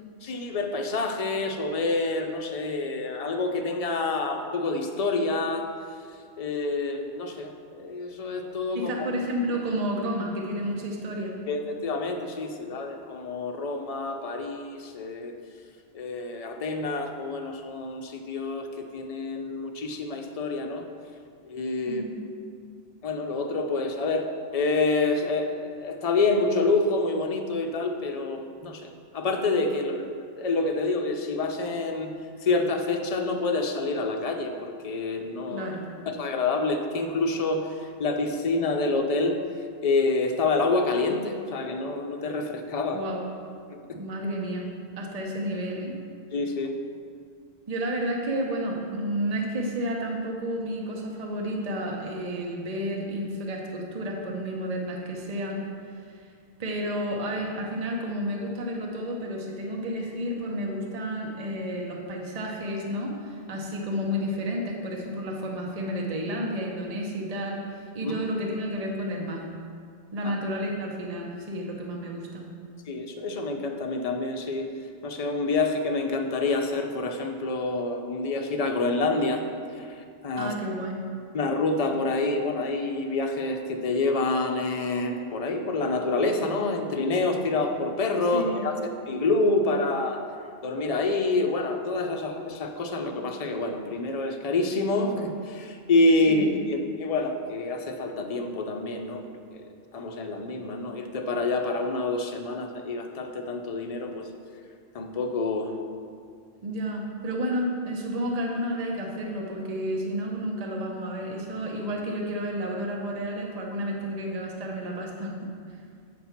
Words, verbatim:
Sí, ver paisajes o ver, no sé, algo que tenga un poco de historia, eh, no sé, eso es todo Quizás, por como, ejemplo, como Roma, que tiene mucha historia. efectivamente, sí, ciudades como Roma, París, eh, eh, Atenas, pues bueno, son sitios que tienen muchísima historia, ¿no? Eh, Ujú. bueno, lo otro, pues, a ver, es- eh, está bien, mucho lujo, muy bonito y tal, pero no sé. Aparte de que, lo- es lo que te digo, que si vas en ciertas fechas no puedes salir a la calle porque no Claro. es agradable. Es que incluso la piscina del hotel eh, estaba el agua caliente, o sea, que no, no te refrescaba. Wow. Madre mía. Hasta ese nivel, ¿eh? Sí, sí. Yo la verdad es que, bueno, no es que sea tampoco mi cosa favorita el ver infraestructuras, por muy modernas que sean, pero a ver, al final como me gusta verlo todo, pero si tengo que elegir, pues me gustan eh, los paisajes, ¿no? Así como muy diferentes, por ejemplo, las formaciones de Tailandia, Indonesia y tal, y todo lo que tenga que ver con el mar. La naturaleza al final, sí, es lo que más me gusta. Sí, eso, eso me encanta a mí también, sí. No sé, un viaje que me encantaría hacer, por ejemplo, un día es ir a Groenlandia, a Ah, qué hacer guay. una ruta por ahí. Bueno, hay viajes que te llevan eh, por ahí, por la naturaleza, ¿no? En trineos tirados por perros, que Sí, hacen iglú para dormir ahí, bueno, todas esas, esas cosas. Lo que pasa es que, bueno, primero es carísimo sí. y, y- y, bueno, que hace falta tiempo también, ¿no? Porque estamos en las mismas, ¿no? Irte para allá para una o dos semanas y gastarte tanto dinero, pues tampoco. Ya, pero bueno, eh, supongo que alguna vez hay que hacerlo porque si no, nunca lo vamos a ver. Eso, igual que yo quiero ver la aurora boreales, pues alguna vez tendré que gastarme la pasta.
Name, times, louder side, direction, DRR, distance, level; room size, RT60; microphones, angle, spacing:
voice 1, 0.2-5.7 6.4-9.1 11.5-15.3 15.9-20.8 21.4-22.0 23.0-32.1 32.4-35.7 36.1-39.4 39.8-43.0 43.7-44.0 46.3-46.7 68.0-68.3 72.9-74.7 75.0-79.4 79.7-80.5 81.3-88.8 89.1-90.2 90.6-99.2 99.5-99.7 99.9-104.3 104.9-105.7, left 3 dB, 40° left, 4 dB, 0.6 m, -27 dB
voice 2, 8.7-11.4 21.9-22.2 35.5-35.8 42.9-43.2 43.9-46.0 47.7-55.6 56.0-56.2 56.6-69.5 70.1-72.5 80.4-81.0 88.3-88.7 96.3-96.5 106.6-115.8, equal, 40° right, 0 dB, 0.9 m, -31 dB
8.2 x 4.3 x 5.8 m, 2.2 s
omnidirectional pair, 1.1 m